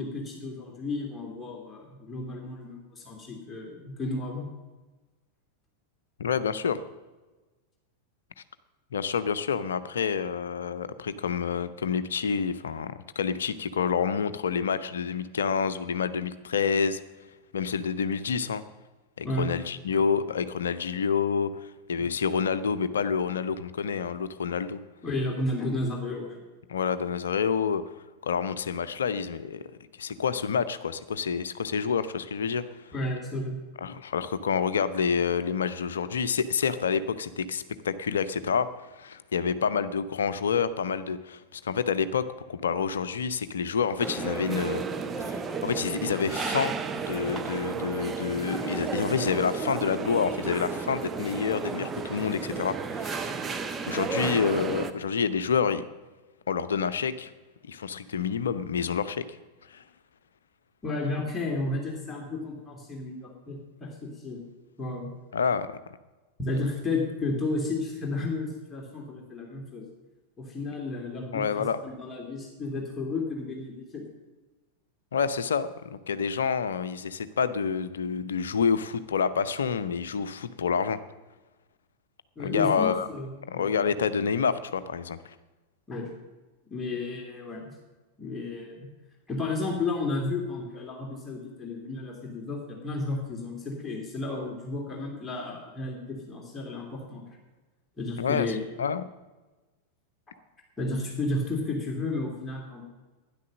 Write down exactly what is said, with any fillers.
Les petits d'aujourd'hui vont avoir euh, globalement le même ressenti que, que nous avons. Ouais, bien sûr. Bien sûr, bien sûr, mais après, euh, après comme, euh, comme les petits, enfin, en tout cas les petits qui quand on leur montre les matchs de deux mille quinze ou les matchs de deux mille treize, même celles de deux mille dix, hein, avec Ouais. Ronaldinho, avec Ronaldinho, il y avait aussi Ronaldo, mais pas le Ronaldo qu'on connaît, hein, l'autre Ronaldo. Oui, Ronaldo Nazario. Ouais. Voilà, de Nazario, quand on leur montre ces matchs-là, ils disent, mais euh, c'est quoi ce match, quoi? C'est quoi ces, c'est quoi ces joueurs, tu vois ce que je veux dire? Ouais, c'est vrai. Alors alors que quand on regarde les, euh, les matchs d'aujourd'hui, c'est- certes, à l'époque, c'était spectaculaire, et cetera. Il y avait pas mal de grands joueurs, pas mal de... Parce qu'en fait, à l'époque, pour comparer aujourd'hui, c'est que les joueurs, en fait, ils avaient une... En fait, ils ils avaient faim de, de, de, de- ils avaient, en fait, ils avaient la faim de la gloire, en fait, ils avaient la faim d'être meilleurs, d'être meilleurs que tout le monde, et cetera. Aujourd'hui, euh, aujourd'hui, il y a des joueurs, ils- on leur donne un chèque, ils font le strict minimum, mais ils ont leur chèque. Ouais, mais après, on va dire que c'est un peu compréhensible de leur per- perspective. Wow. Ah, C'est-à-dire que peut-être que toi aussi, tu serais dans la même situation, tu aurais fait la même chose. Au final, euh, leur but ouais, principal dans voilà. la vie, c'est plus d'être heureux que de gagner des titres. Ouais, c'est ça. Donc il y a des gens, euh, ils essaient pas de, de, de jouer au foot pour la passion, mais ils jouent au foot pour l'argent. Ouais, mais je Regarde, pense. euh, euh, regarde l'état de Neymar, tu vois, par exemple. ouais. Mais, ouais. Mais, mais par exemple, là, on a vu quand l'Arabie Saoudite elle est venue, elle a fait des offres, il y a plein de joueurs qui ont accepté. Et c'est là où tu vois quand même que la réalité financière, elle est importante. C'est-à-dire que Ouais, c'est- les, ouais. c'est-à-dire que tu peux dire tout ce que tu veux, mais au final,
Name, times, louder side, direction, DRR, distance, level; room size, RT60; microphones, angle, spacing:
voice 1, 0.0-4.5 19.2-19.6 25.0-26.4 32.9-33.6 60.8-64.4 64.8-65.1 66.4-69.8 70.4-74.0 82.4-83.6 85.9-86.1 86.7-87.7 88.2-88.9 89.3-97.2 98.0-98.6 100.8-102.8, left 2 dB, 15° left, -1 dB, 2.6 m, -32 dB
voice 2, 6.2-6.8 8.9-17.0 17.5-18.6 19.2-24.8 26.7-27.8 28.2-29.6 30.0-32.8 33.8-38.7 38.9-44.9 45.2-53.5 53.9-55.8 56.5-57.3 57.7-59.2 59.7-59.8 65.3-65.7 71.3-71.8 75.1-81.0 82.4-83.1 83.5-85.3 98.2-98.5 98.8-99.0, left 6 dB, 65° left, 13 dB, 0.7 m, -28 dB
sound 1, 44.0-54.9, right 5 dB, 20° right, 0.9 m, -33 dB
12.5 x 10.0 x 6.4 m, 1.2 s
figure-of-eight pair, 90°, 0 cm